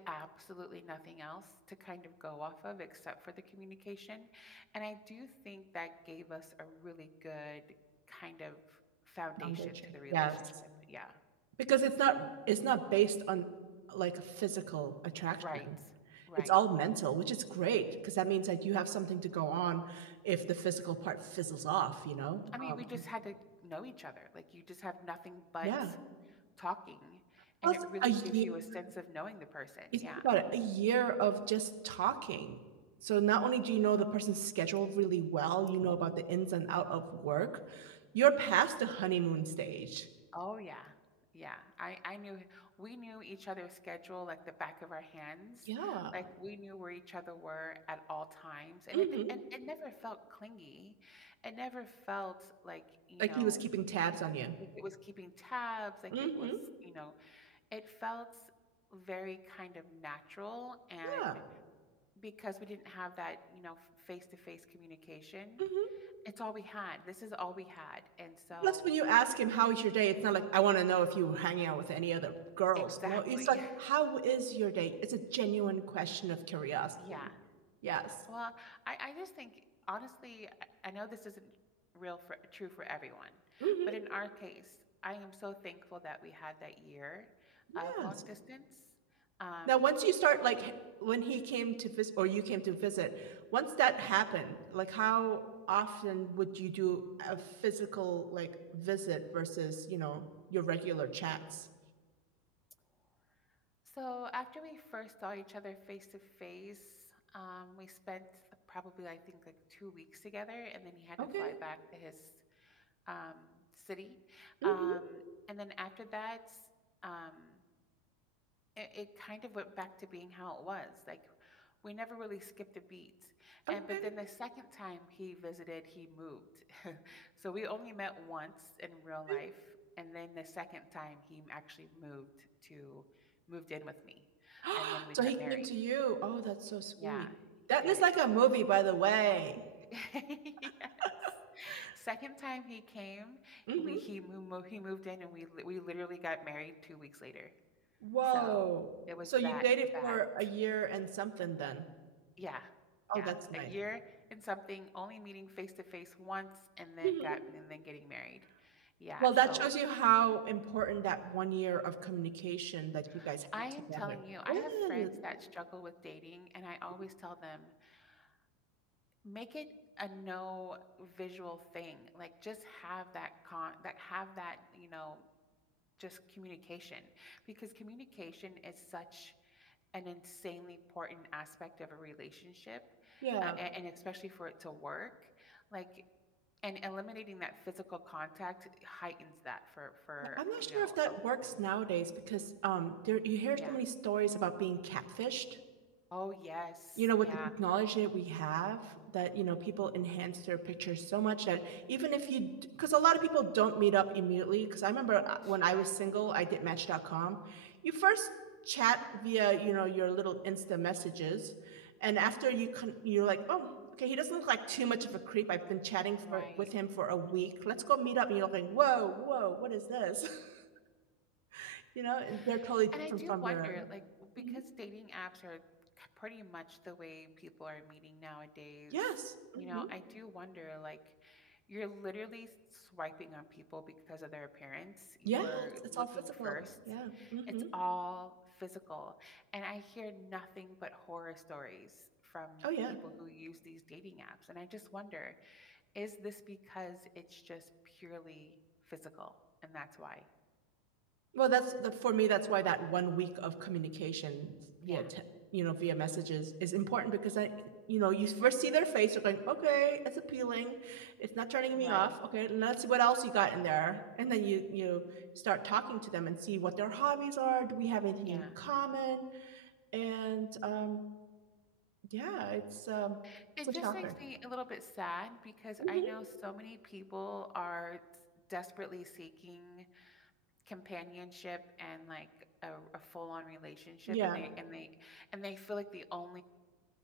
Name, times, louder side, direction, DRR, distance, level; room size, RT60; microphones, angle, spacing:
voice 1, 0.0-7.7 8.1-8.8 9.1-10.5 10.9-11.2 15.3-15.9 16.3-16.6 22.5-26.0 26.3-30.2 40.3-41.0 41.3-52.8 53.1-53.6 54.7-56.5 56.8-58.4 58.9-61.4 62.2-65.6 66.0-66.1 66.4-68.9 72.8-73.7 77.0-77.4 78.3-79.5 79.9-80.5 80.8-81.5 81.9-84.8 85.0-88.7 89.4-89.8 103.9-108.4 108.7-112.3 112.6-115.2 115.5-116.6 117.0-117.6 118.8-135.7 137.0-137.4 137.8-138.0 139.9-140.9 141.6-147.5 148.3-148.7 149.1-149.6 149.9-150.5 152.4-152.7 153.1-159.7 163.1-168.4 169.2-169.7 170.0-175.2 176.0-185.1 185.4-186.0 186.6-191.2 193.5-193.8 196.1-197.6 205.5-205.9 216.2-216.7 222.2-225.6 226.0-229.0 229.6-236.8 237.1-248.5 248.9-249.3 249.6-250.3 254.8-255.1 261.8-262.2 268.2-268.6 273.2-278.0 278.5-280.3 280.7-282.3 282.6-286.4, left 2 dB, 10° left, 11 dB, 0.4 m, -47 dB
voice 2, 11.7-13.4 13.9-15.7 16.1-22.8 25.6-25.9 27.6-27.7 28.0-28.4 30.2-32.6 33.0-40.1 45.7-46.1 48.9-49.3 53.2-54.5 56.1-56.6 61.0-61.3 65.6-65.9 68.6-77.2 77.8-78.1 83.6-83.9 87.7-88.1 89.7-90.7 91.0-95.4 95.7-101.7 111.2-111.5 114.6-115.0 123.7-124.1 129.3-129.4 134.6-137.3 137.7-139.6 141.0-141.3 141.7-141.9 143.7-144.0 148.0-148.9 149.3-151.8 153.1-153.7 157.0-157.3 159.2-163.5 163.9-164.1 164.5-165.1 183.2-183.6 190.4-195.5 197.0-197.3 197.6-202.5 202.8-208.3 208.7-213.7 214.0-220.6 221.5-223.7 224.4-224.6 228.9-229.9 235.3-235.7 236.0-236.1 236.4-236.6 236.9-237.7 242.6-243.0 251.3-254.5 254.8-255.2 255.5-265.0 265.4-269.6 269.9-271.0 272.1-273.2 273.8-274.1 275.8-276.1 284.1-284.4, right 10 dB, 80° right, 8 dB, 0.7 m, -33 dB
18.0 x 13.5 x 2.7 m, 1.4 s
supercardioid pair, 165°, 0 cm